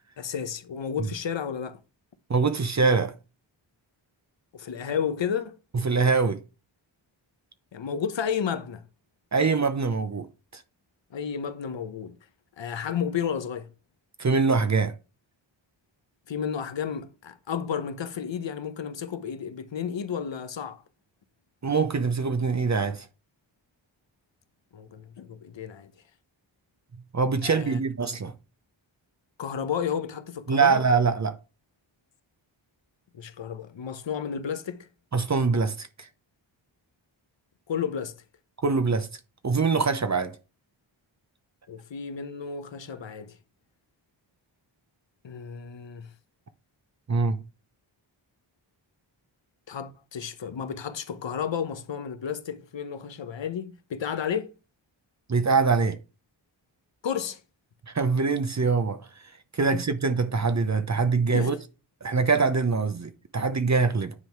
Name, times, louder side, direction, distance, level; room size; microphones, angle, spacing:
voice 1, 0.2-1.8 4.5-5.6 7.7-8.8 11.1-12.1 12.6-13.7 16.3-20.8 24.7-25.9 27.4-27.8 29.4-30.8 33.1-34.9 37.7-38.2 41.7-43.4 45.2-46.1 49.7-54.5 57.0-57.4 59.7-59.8 61.3-61.5, left 7 dB, 70° left, 1.0 m, -32 dB
voice 2, 2.3-3.1 5.7-6.4 9.3-10.3 10.5-10.6 14.2-14.9 21.6-23.1 27.1-28.3 30.5-31.4 35.1-36.1 38.6-39.1 39.4-40.4 47.1-47.4 55.3-56.0 57.9-59.0 59.5-61.5 62.0-64.1, right 4 dB, 35° right, 0.8 m, -23 dB
9.7 x 3.9 x 4.6 m
cardioid pair, 65°, 47 cm